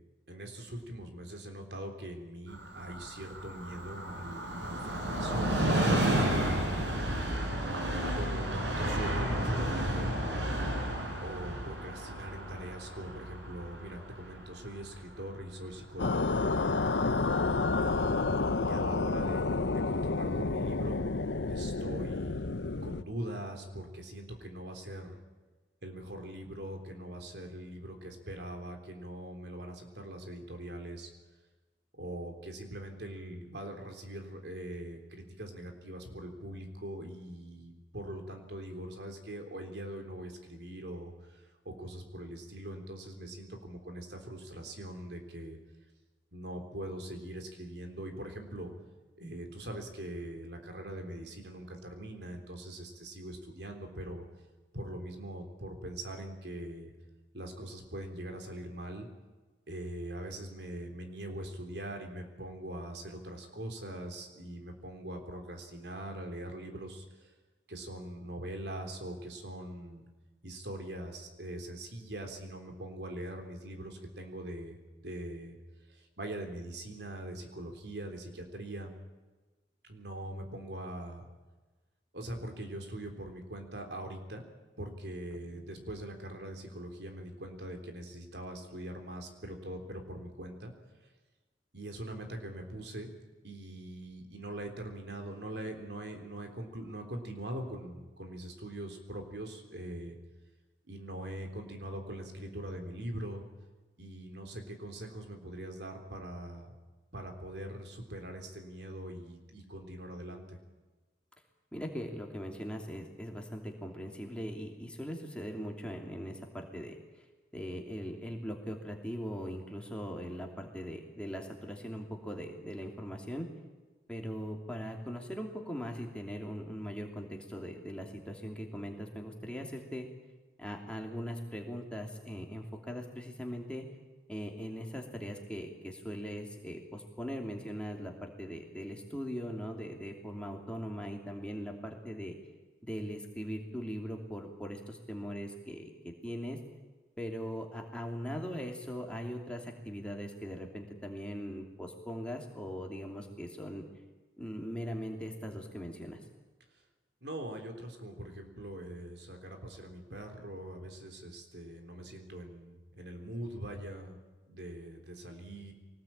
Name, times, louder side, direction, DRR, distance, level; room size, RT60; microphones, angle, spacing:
voice 1, 0.3-6.0 7.7-10.3 11.2-16.3 17.8-21.0 21.5-22.6 22.8-25.2 25.8-31.1 32.0-45.6 46.3-48.7 49.2-54.2 54.7-56.9 57.3-59.1 59.7-67.3 67.7-70.1 70.4-74.8 75.0-75.6 75.9-78.9 79.9-81.3 82.1-84.4 84.8-90.7 91.0-91.1 91.7-93.1 93.4-100.2 100.9-103.4 104.0-106.7 107.1-110.6 157.2-164.2 164.5-165.7, right 1 dB, 75° right, 4 dB, 3.6 m, -42 dB
Train, 2.5-15.8 16.1-16.2, right 1 dB, 90° right, 5.6 m, -32 dB
sound 1, 16.0-23.0, left 3 dB, 80° left, 0.8 m, -30 dB
voice 2, 111.7-117.0 117.5-123.5 124.1-130.0 130.6-133.8 134.3-142.4 142.8-145.9 146.2-146.6 147.2-153.8 154.4-156.2, equal, 5° left, 1 dB, 2.9 m, -40 dB
24.0 x 19.5 x 8.9 m, 1.3 s
head